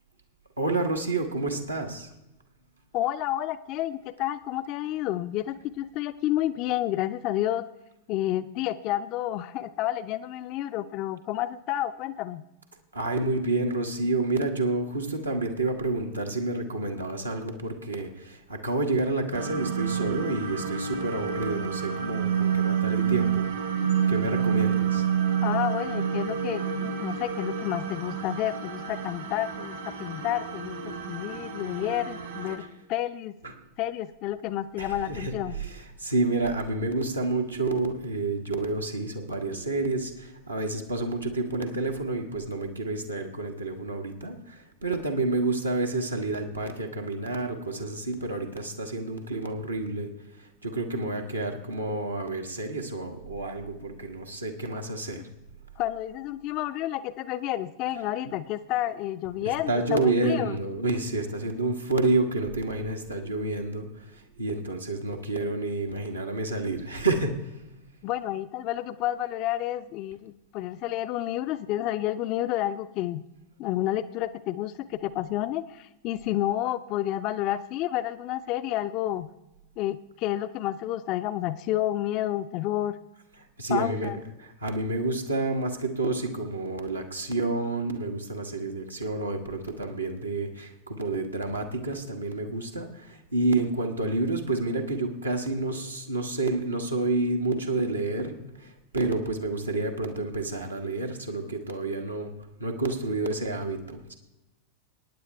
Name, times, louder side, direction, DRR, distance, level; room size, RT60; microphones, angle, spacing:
voice 1, 0.6-2.1 12.9-23.5 24.1-25.0 33.4-33.5 34.8-35.7 36.0-50.1 50.6-55.2 59.4-63.9 64.4-67.4 83.6-84.1 84.4-102.3 102.6-104.1, right 2 dB, 80° right, 3 dB, 1.4 m, -29 dB
voice 2, 2.9-7.7 8.1-12.4 25.4-32.6 32.9-33.3 33.8-35.5 55.8-60.6 68.0-73.2 73.6-79.3 79.8-83.0 83.7-84.2, left 13 dB, 40° left, 11 dB, 0.4 m, -30 dB
sound 1, 19.3-32.6, right 7 dB, 65° right, 2.6 m, -29 dB
19.0 x 9.5 x 3.4 m, 0.96 s
figure-of-eight pair, 90°, 0 cm